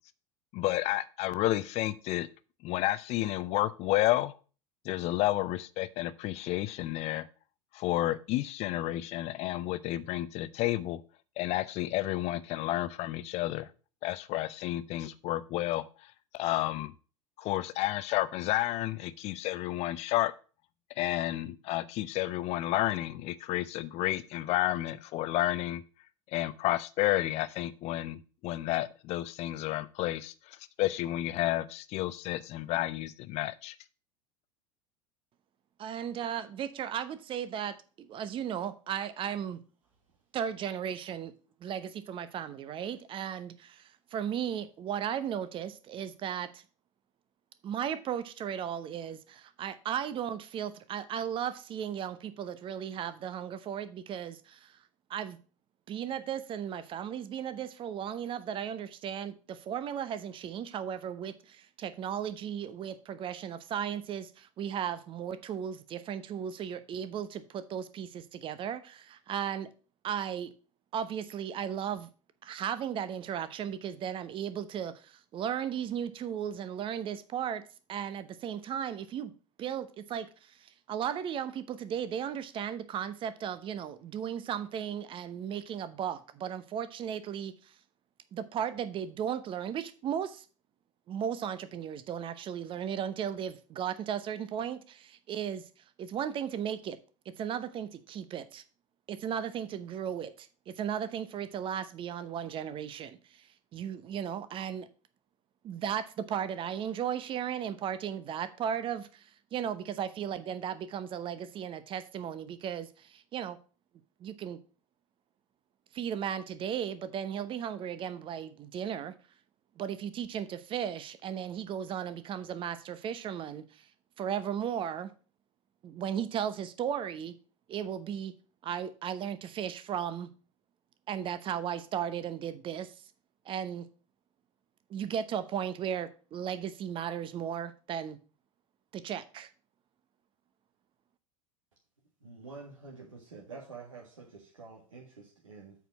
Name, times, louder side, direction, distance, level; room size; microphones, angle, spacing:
voice 1, 0.5-2.3 2.6-4.3 4.8-7.3 7.7-11.0 11.4-13.7 14.0-15.8 16.3-16.9 17.4-20.3 21.0-25.8 26.3-33.7, left 15 dB, 40° left, 0.6 m, -31 dB
voice 2, 35.8-39.6 40.3-41.3 41.6-46.6 47.6-54.7 55.1-55.4 55.9-69.7 70.0-70.5 70.9-72.1 72.4-77.6 77.9-79.3 79.6-87.5 88.3-90.4 91.1-95.6 96.0-97.0 97.3-98.6 99.1-103.2 103.7-104.9 105.6-113.6 114.2-114.6 115.9-119.1 119.8-123.6 124.2-125.1 125.8-127.4 127.7-128.3 128.6-130.3 131.1-132.9 133.5-133.9 134.9-138.2 138.9-139.5, right 9 dB, 30° right, 0.9 m, -36 dB
voice 3, 142.2-145.7, right 4 dB, 75° right, 1.9 m, -48 dB
8.1 x 4.6 x 6.2 m
figure-of-eight pair, 80°, 17 cm